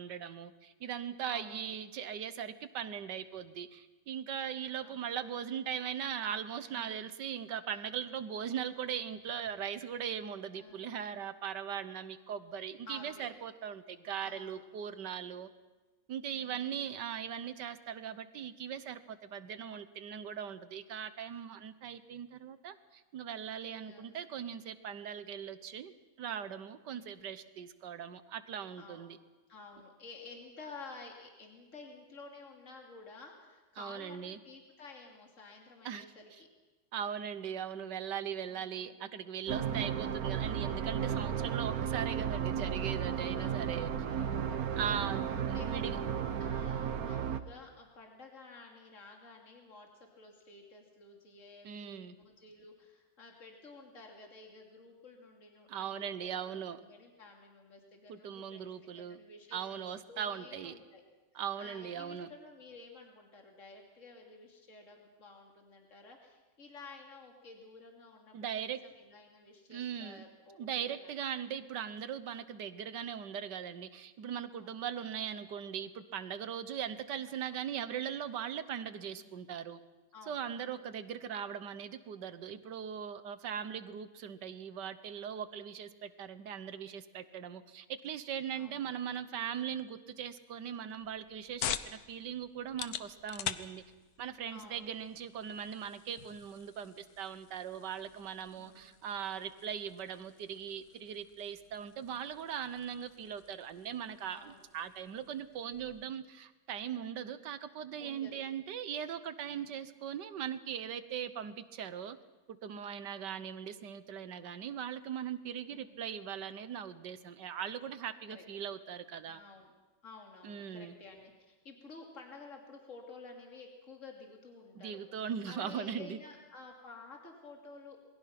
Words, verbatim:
ఉండడము. ఇదంతా అయ్యి చే అయ్యేసరికి పన్నెండు అయిపోద్ది. ఇంకా ఈలోపు మళ్ళా భోజనం టైం అయినా ఆల్మోస్ట్ నాకు తెలిసి ఇంకా పండగలతో భోజనాలు కూడా ఇంట్లో రైస్ గూడా ఏముండదు. ఈ పులిహార, పరవాన్నం, ఈ కొబ్బరి ఇంక ఇవే అవును. సరిపోతా ఉంటాయి. గారెలు, పూర్ణాలు ఇంకా ఇవన్నీ ఆ! ఇవన్నీ చేస్తాడు గాబట్టి ఇక ఇవే సరిపోతాయి. మధ్యాహ్నం వం తినడం గూడా ఉండదు. ఇక ఆ టైం అంతా అయిపోయిన తర్వాత ఇంక వెళ్ళాలి యాహ్! అనుకుంటే కొంచెం సేపు పందాలకెళ్ళొచ్చి రావడము, కొంసేపు రెస్ట్ తీసుకోవడము అట్లా ఉంటుంది. అవును. అవును. ఎ ఎంత ఎంత ఇంట్లోనే ఉన్నా గూడా అవునండి. కాళ్ళన్నీ పీకుతాయేమో సాయంత్రం అయ్యేసరికి. అవునండి. అవును. వెళ్ళాలి, వెళ్ళాలి. అక్కడికి వెళ్ళొస్తే అయిపోతుంది గదండీ! ఎందుకంటే సంవత్సరంలో ఒక్కసారే గదండీ జరిగేది అదైనా సరే. ఆ! మీకు విడిగా ఆహ్, మామూలుగా ఆ పండగ అని రాగానే వాట్సాప్‌లో స్టేటస్‌లు, జీఐఎఫ్‌లు, హ్మ్. ఇమోజీలు ఆహ్, పెడుతూ ఉంటారు గదా! ఇగ గ్రూపుల నుండి ను ఆహ్, అవునండి. ఫ్రెండ్స్ దగ్గర అవును. నుంచి గాని, ఫ్యామిలీ మెంబర్స్ దగ్గర నుండి, కుటుంబం ఫ్రెండ్స్ దగ్గర గ్రూపులు. నుండి విషెస్ అవును. వస్తా వస్తూనే ఉంటాయి. ఉంటాయి. ఆ! అవునండి. ఈ అవును. విషయంలో మీరేమనుకుంటారు? డైరెక్ట్‌గా వెళ్లి విష్ చేయడం బావుంటుందంటారా? ఇలా అయినా ఓకే. దూరంగా ఉన్నప్పుడు డైరెక్ట్ కనీసం ఇలా అయినా విష్ చేస్తా హ్మ్. ఓకే అని డైరెక్ట్‌గా అంటే ఇప్పుడు అందరూ మనకు దగ్గరగానే ఉండరు గదండీ! ఇప్పుడు మన అవును. కుటుంబాలున్నాయనుకోండి, ఇప్పుడు పండగ రోజు ఎంత కలిసినా గానీ ఎవరిళ్ళల్లో వాళ్ళే పండగ జేసుకుంటారు. సో, అవును. అందరూ ఒక దగ్గరికి రావడం అనేది కుదరదు. ఇప్పుడు ఆహ్, ఫ్యామిలీ గ్రూప్స్ ఉంటాయి. వాటిల్లో ఒకళ్ళు విషెస్ పెట్టారంటే అందరూ విషెస్ పెట్టడము. అట్‌లీస్ట్ ఏంటంటే అవును. మనం మన ఫ్యామిలీని గుర్తు చేసుకొని మనం వాళ్ళకి విషెస్ చెప్పిన ఫీలింగ్ కూడా మనకొస్తా ఉంటుంది. మన ఫ్రెండ్స్ అవును. దగ్గర నుంచి కొంతమంది మనకే కొం ముందు పంపిస్తా ఉంటారు. వాళ్ళకి మనము ఆహ్, రిప్లై ఇవ్వడము, తిరిగి, తిరిగి రిప్లై ఇస్తా ఉంటే వాళ్ళు గూడా ఆనందంగా ఫీలవుతారు. అంటే మనకు ఆహ్, అవును. ఆ టైంలో కొంచెం ఫోను జూడడం టైం ఉండదు. కాకపోతే ఏంటి ఉండదు. అంటే ఏదో ఒక టైం చేసుకొని మనకి ఏదైతే పంపిచ్చారో కుటుంబం అయినా గానివ్వండి, స్నేహితులైనా గానీ వాళ్ళకి మనం తిరిగి రిప్లై ఇవ్వాలనేది నా ఉద్దేశం. ఆహ్, ఆళ్ళు గూడా హ్యాపీగా కరెక్ట్. ఫీలవుతారు కదా! అవును. అవునవును. హ్మ్. కరెక్టే అండి. ఇప్పుడు పండగలప్పుడు ఫోటోలనేవి ఎక్కువగా దిగుతూ ఉంటారు. దిగుతూ ఉంటాం. అలా అవునండి. ఏదైనా ఆహ్, పాత ఫోటోలు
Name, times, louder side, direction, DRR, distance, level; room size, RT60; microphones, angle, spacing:
voice 1, 0.0-15.5 16.1-29.2 33.8-34.4 35.8-36.0 36.9-43.9 44.8-46.0 51.6-52.1 55.7-56.8 58.1-59.2 59.5-60.8 61.3-62.3 68.3-68.8 69.7-70.2 70.5-79.8 80.3-93.8 94.2-112.2 112.5-119.4 120.4-120.9 124.7-126.2, right 8 dB, 75° right, 13 dB, 1.7 m, -40 dB
voice 2, 1.2-1.6 4.8-5.1 6.6-7.0 7.7-7.8 10.5-10.9 12.9-13.3 14.2-14.6 16.3-16.8 23.7-24.1 26.9-27.1 28.8-29.1 29.5-36.5 38.5-39.0 43.3-45.0 45.5-49.9 50.2-61.0 61.6-71.1 74.6-74.9 79.2-79.4 80.1-80.8 83.6-83.9 88.5-88.9 94.5-94.9 98.6-98.8 104.2-104.6 105.6-105.8 108.0-108.4 109.5-109.8 112.7-113.0 115.7-115.9 118.3-118.4 119.3-119.7 120.0-128.0, left 3 dB, 45° left, 1 dB, 3.2 m, -53 dB
sound 1, 39.5-47.4, right 8 dB, 60° right, 1.4 m, -34 dB
sound 2, 91.0-106.1, left 9 dB, 65° left, 1.3 m, -46 dB
27.5 x 21.5 x 5.9 m, 1.2 s
omnidirectional pair, 1.9 m